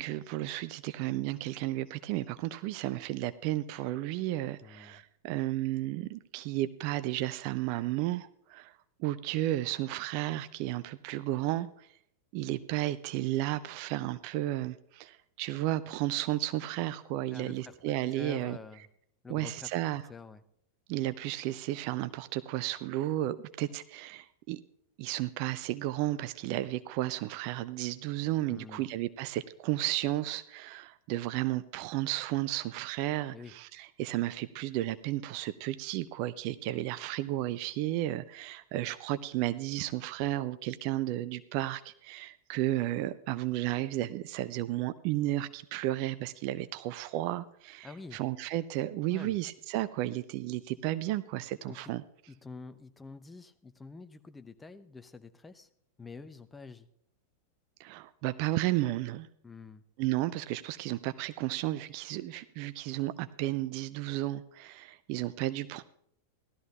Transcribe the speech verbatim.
que pour le sweat, c'était quand même bien que quelqu'un lui ait prêté, mais par contre, oui, ça m'a fait de la peine pour lui, heu, Mmh. hem, qu'il y ait pas déjà sa maman ou que, heu, son frère qui est un peu plus grand, il ait pas été là pour faire un peu, heu, tu vois, prendre soin de son frère, quoi. Il Faire a le frère laissé aller, protecteur, heu heu, le ouais, gros c'est frère ça. protecteur, ouais. Il a plus laissé faire n'importe quoi sous l'eau, heu, ou peut-être i ils sont pas assez grands parce qu'il avait quoi, son frère dix douze ans, mais du coup, Mmh. il avait pas cette conscience de vraiment prendre soin de son frère Et oui. et ça m'a fait plus de la peine pour ce petit, quoi, qui qui avait l'air frigorifié, heu heu, je crois qu'il m'a dit, son frère ou quelqu'un de du parc que, heu, avant que j'arrive, ça fai ça faisait au moins une heure qu'il pleurait parce qu'il avait trop froid. Ah oui! Enfin, en fait, heu Quand oui, même. oui, c'est ça, quoi, il était il était pas bien, quoi, cet Donc ils enfant. ils t'ont ils t'ont dit ils t'ont donné, du coup, des détails de sa détresse, mais eux, ils ont pas agi? Bah, pas vraiment, non. Mmh. Non, parce que je pense qu'ils ont pas pris conscience vu qu'ils vu vu qu'ils ont à peine dix douze ans, ils ont pas dû pren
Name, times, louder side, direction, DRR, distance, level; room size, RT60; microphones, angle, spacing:
voice 1, 0.0-11.9 12.3-18.6 19.3-20.0 20.9-24.6 25.0-52.0 57.8-59.3 60.0-65.8, right 15 dB, 45° right, 14 dB, 0.5 m, -33 dB
voice 2, 4.6-5.0 17.3-17.8 18.1-18.9 19.2-19.7 20.1-20.4 28.4-28.8 33.3-33.5 47.8-48.2 49.1-49.4 51.6-51.9 52.3-55.7 56.0-56.9 59.4-59.8, left 4 dB, 10° left, 9 dB, 0.8 m, -47 dB
16.5 x 13.0 x 2.9 m, 0.70 s
figure-of-eight pair, 90°, 0 cm